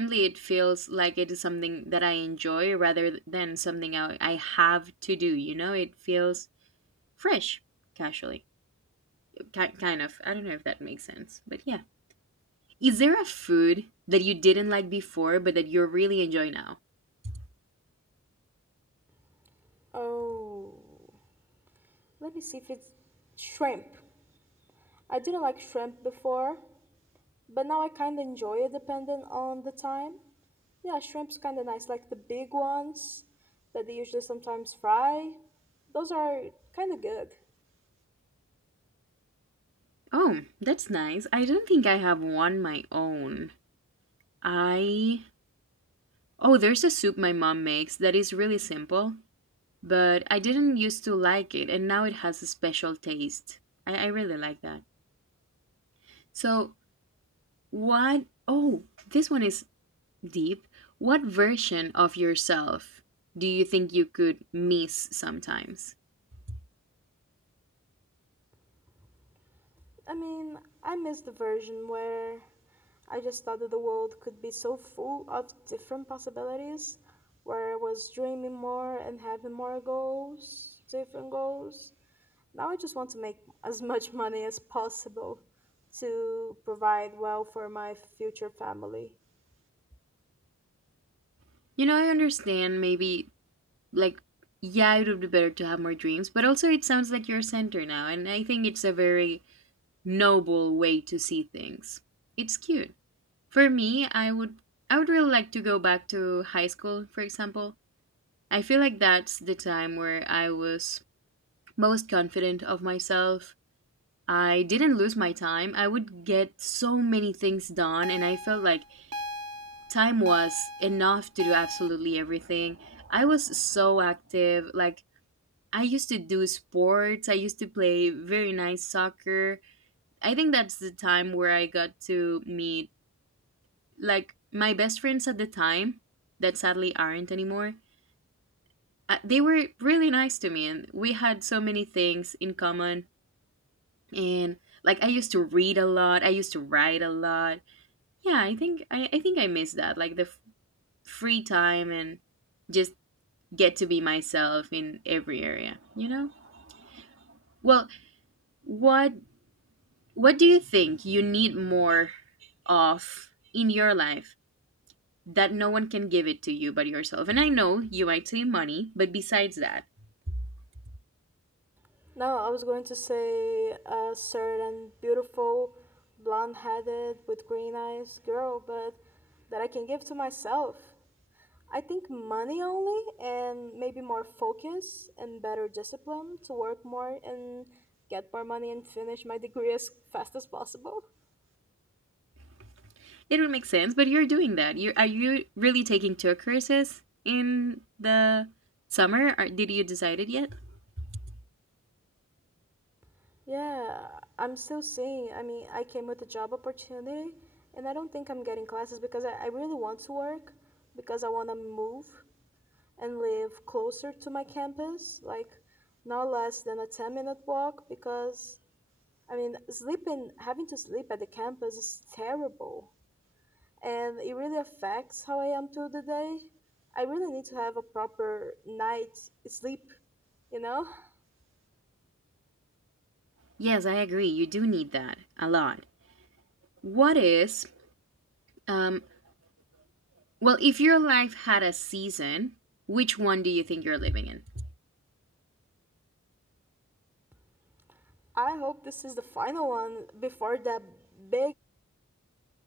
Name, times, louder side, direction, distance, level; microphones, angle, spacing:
voice 1, 0.0-6.4 7.2-7.6 8.0-8.4 9.5-11.8 12.8-16.8 40.1-43.5 44.4-45.2 46.4-49.2 49.8-53.4 53.9-54.8 56.3-56.7 57.7-58.8 59.1-59.6 60.2-60.6 61.0-62.9 63.3-65.8 91.8-93.2 93.9-94.2 94.6-99.4 100.0-102.0 102.4-102.9 103.5-104.6 104.9-107.7 108.5-111.0 111.8-113.5 114.3-118.8 119.9-125.0 125.7-129.6 130.2-132.9 134.0-134.2 134.5-135.9 136.4-137.8 139.1-143.0 144.1-144.6 144.8-147.6 148.2-150.3 151.1-152.2 152.7-152.9 153.5-157.1 157.6-158.0 158.7-159.2 160.2-162.2 162.7-163.3 163.5-164.3 165.3-169.8 193.0-197.0 197.2-198.5 198.9-200.5 233.6-235.8 236.8-237.7 238.7-239.0 240.4-242.5 242.9-244.4, right 3 dB, 55° right, 1.7 m, -26 dB
voice 2, 19.9-21.0 22.2-22.9 23.4-24.1 25.1-26.7 27.5-30.3 30.8-33.2 33.7-35.5 35.9-37.4 70.1-72.5 73.1-77.0 77.5-81.9 82.5-85.5 85.9-89.2 172.1-179.1 179.5-180.9 181.7-187.8 188.1-191.0 203.5-207.5 207.7-210.5 210.9-212.2 213.0-215.6 216.0-218.6 219.3-222.9 223.8-226.5 227.0-229.9 230.5-231.1 248.3-251.5, right 1 dB, 10° right, 3.9 m, -34 dB
sound 1, 118.0-121.9, left 1 dB, 85° right, 1.5 m, -37 dB
head